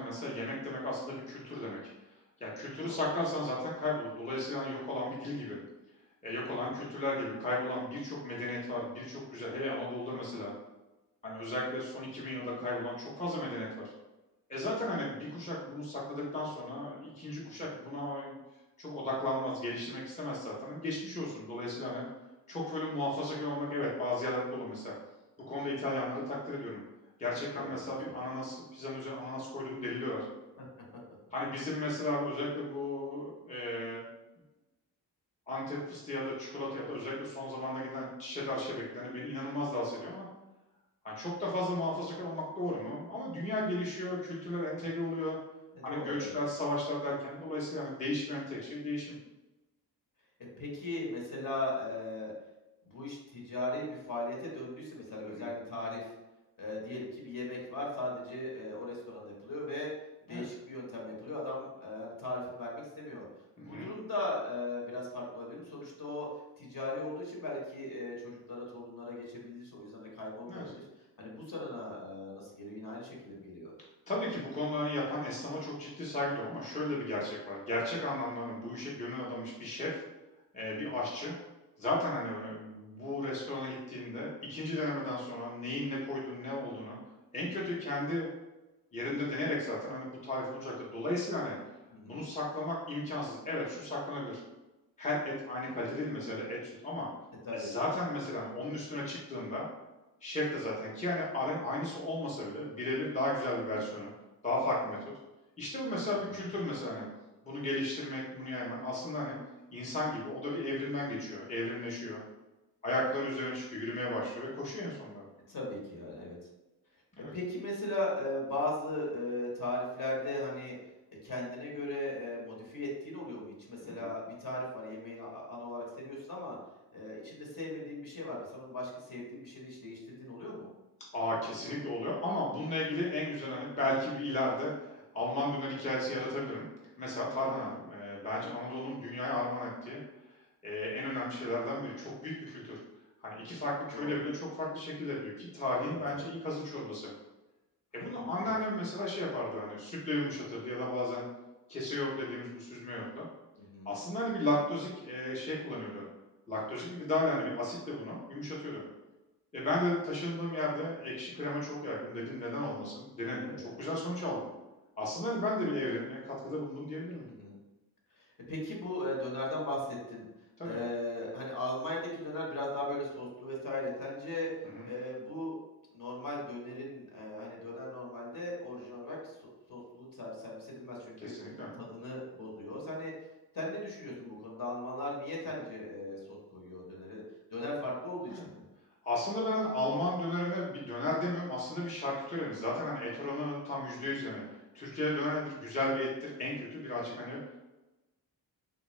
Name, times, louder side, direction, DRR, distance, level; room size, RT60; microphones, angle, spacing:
voice 1, 0.0-1.8 2.4-5.6 6.2-10.5 11.2-13.8 14.5-18.4 18.8-22.0 22.5-25.0 25.5-26.8 27.2-30.3 31.3-34.0 35.5-40.3 41.0-45.4 45.8-49.2 55.3-55.5 60.3-60.4 63.6-63.9 70.5-70.7 74.1-80.0 80.5-81.3 81.8-87.0 87.3-88.2 88.9-91.6 92.0-94.4 95.0-97.1 97.5-99.7 100.2-104.1 104.4-105.0 105.6-107.1 107.4-109.4 109.7-112.2 112.8-115.3 117.2-117.3 123.8-124.1 131.1-136.6 137.0-140.0 140.3-140.4 140.6-142.7 143.2-147.1 147.9-151.3 151.7-153.3 153.8-156.1 156.5-158.9 159.5-164.5 165.0-167.2 170.6-170.8 174.7-174.9 181.2-181.7 188.3-188.4 189.0-194.4 194.7-197.4, left 1 dB, 20° left, -5 dB, 0.7 m, -35 dB
voice 2, 27.5-28.2 30.6-30.7 45.7-46.4 50.6-52.3 52.8-56.1 56.6-59.9 60.3-63.3 63.6-66.3 66.6-70.8 71.2-73.7 80.8-81.1 91.9-92.2 97.4-97.7 106.2-106.4 115.5-116.4 117.3-120.8 121.2-126.6 126.9-130.7 137.6-137.7 143.9-144.3 145.8-146.3 148.3-148.5 153.6-153.9 163.4-163.7 167.3-167.6 168.2-170.3 170.6-174.5 174.8-175.6 175.9-179.4 179.7-181.4 181.8-183.1 183.5-187.2 187.5-188.6 194.0-194.1, left 1 dB, 55° left, -3 dB, 1.0 m, -38 dB
3.6 x 2.2 x 3.1 m, 1.0 s
wide cardioid pair, 145°, 39 cm